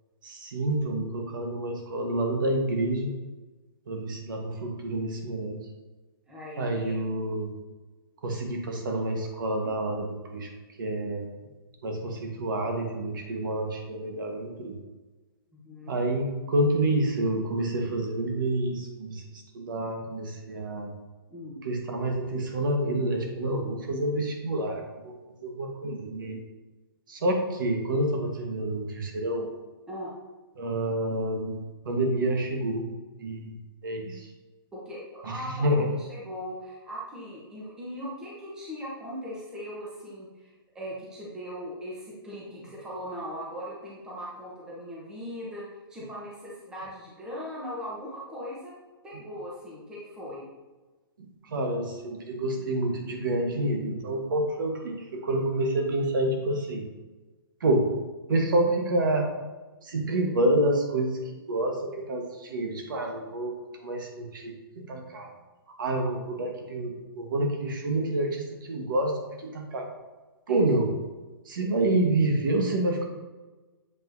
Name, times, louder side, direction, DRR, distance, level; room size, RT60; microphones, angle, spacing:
voice 1, 0.2-3.1 3.9-5.6 6.6-7.5 8.2-10.5 10.8-11.4 11.8-14.8 15.9-20.9 21.6-25.2 25.4-26.4 27.1-29.5 30.6-34.3 35.2-35.9 42.4-42.5 51.2-56.8 57.6-57.9 58.3-59.3 59.8-65.3 65.8-69.9 70.5-70.9 71.4-73.0, right 1 dB, 55° right, 2 dB, 1.3 m, -28 dB
voice 2, 6.3-7.0 15.5-16.0 21.3-21.6 29.9-30.1 34.7-48.7 49.0-50.4 70.5-70.6, equal, 5° right, -6 dB, 0.8 m, -39 dB
7.4 x 5.2 x 2.6 m, 1.2 s
hypercardioid pair, 170°, 13 cm